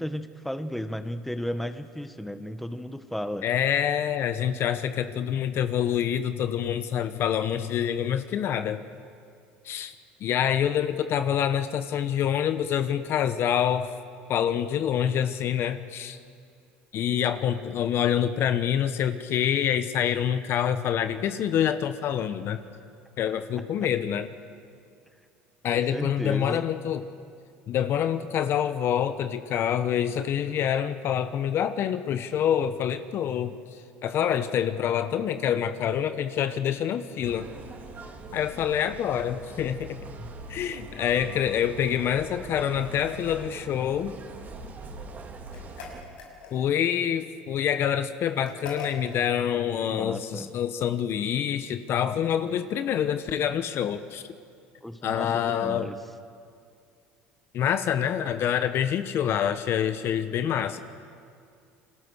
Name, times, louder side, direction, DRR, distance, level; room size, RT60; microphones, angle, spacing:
voice 1, 0.0-3.5 25.7-26.7 40.2-40.3 49.8-50.5 54.8-56.0, equal, 5° left, 9 dB, 1.4 m, -34 dB
voice 2, 3.4-8.8 9.6-9.9 10.2-13.9 14.3-16.2 16.9-22.6 23.2-24.3 25.6-27.0 27.7-33.5 34.0-37.5 38.3-40.0 40.5-44.1 46.5-54.2 55.0-55.9 57.5-60.8, left 9 dB, 55° left, 10 dB, 1.2 m, -26 dB
sound 1, 37.2-46.0, right 2 dB, 40° right, 3.6 m, -42 dB
sound 2, 45.5-46.8 48.4-49.3, left 4 dB, 85° left, 5.9 m, -40 dB
29.5 x 21.5 x 6.5 m, 2.3 s
supercardioid pair, 85°, 5 cm